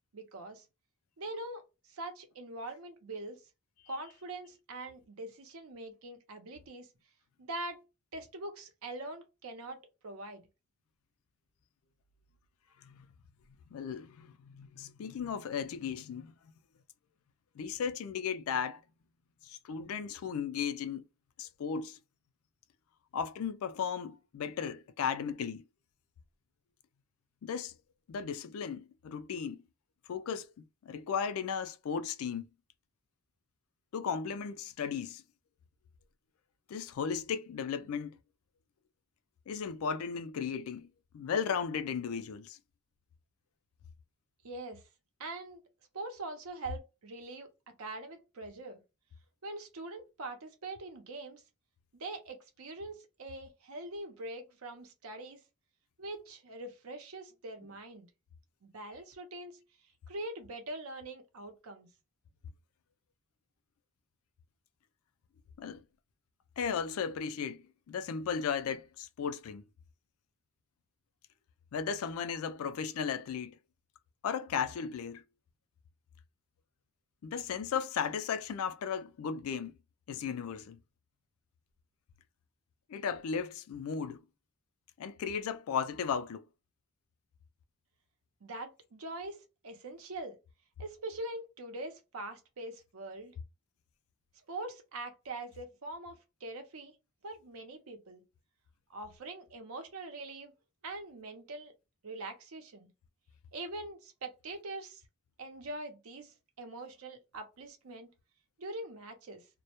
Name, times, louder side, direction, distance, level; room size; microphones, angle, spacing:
voice 1, 0.1-0.6 1.2-3.4 3.9-6.9 7.4-7.8 8.1-10.4 44.4-44.8 45.2-45.7 45.9-47.5 47.8-48.8 49.4-51.4 52.0-55.4 56.0-58.1 58.6-59.6 60.1-61.9 88.4-90.4 90.8-93.3 94.5-97.0 97.2-98.2 98.9-100.5 100.8-101.7 102.0-102.9 103.5-105.0 105.4-108.1 108.6-109.5, right 2 dB, 80° right, 0.6 m, -43 dB
voice 2, 13.7-16.3 17.6-18.8 19.4-21.0 21.4-22.0 23.1-25.6 27.4-27.7 28.1-29.6 30.1-30.5 30.8-32.5 33.9-35.2 36.7-38.2 39.5-40.9 41.1-42.6 65.6-65.8 66.6-69.6 71.7-73.6 74.2-75.2 77.2-79.7 80.1-80.8 82.9-84.2 85.0-86.4, left 6 dB, 80° left, 0.3 m, -35 dB
2.1 x 2.1 x 2.8 m
head